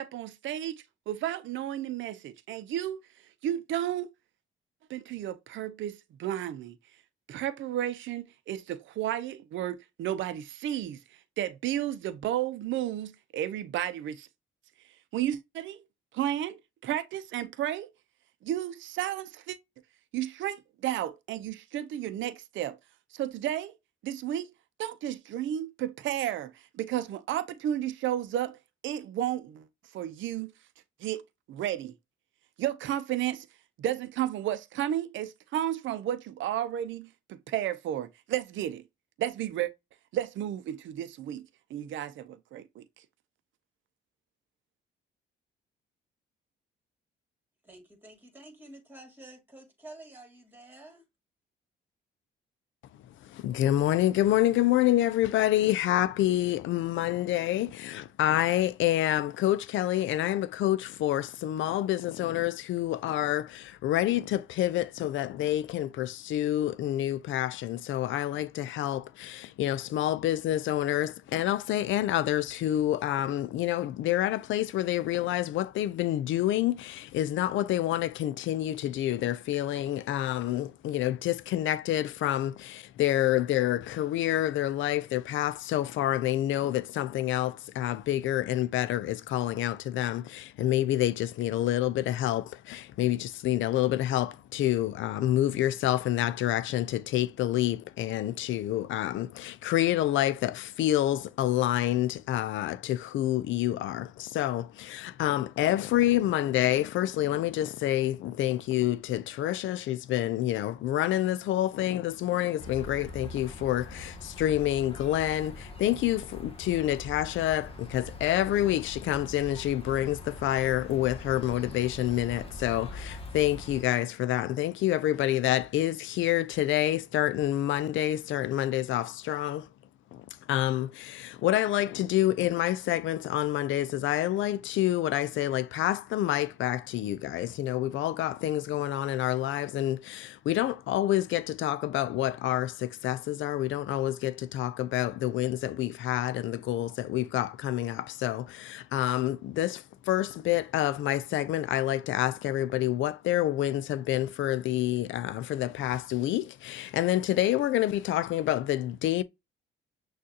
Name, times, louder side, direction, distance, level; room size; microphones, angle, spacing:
voice 1, 0.0-3.0 3.4-4.1 4.9-6.8 7.3-11.0 11.4-14.3 15.1-15.8 16.1-17.9 18.4-19.6 20.1-22.8 23.1-23.7 24.0-24.5 24.8-28.6 28.8-29.7 29.9-30.5 31.0-31.2 31.5-31.9 32.6-33.5 33.8-38.8 39.2-39.7 40.1-41.5 41.7-42.8, right 12 dB, 70° right, 0.6 m, -32 dB
voice 2, 47.6-51.1, right 2 dB, 10° right, 2.1 m, -50 dB
voice 3, 53.2-129.7 130.1-159.2, left 13 dB, 75° left, 0.5 m, -28 dB
playground in russia with heavy traffic, 112.6-123.8, left 1 dB, 30° left, 1.1 m, -43 dB
6.3 x 2.4 x 2.8 m
cardioid pair, 90°, 20 cm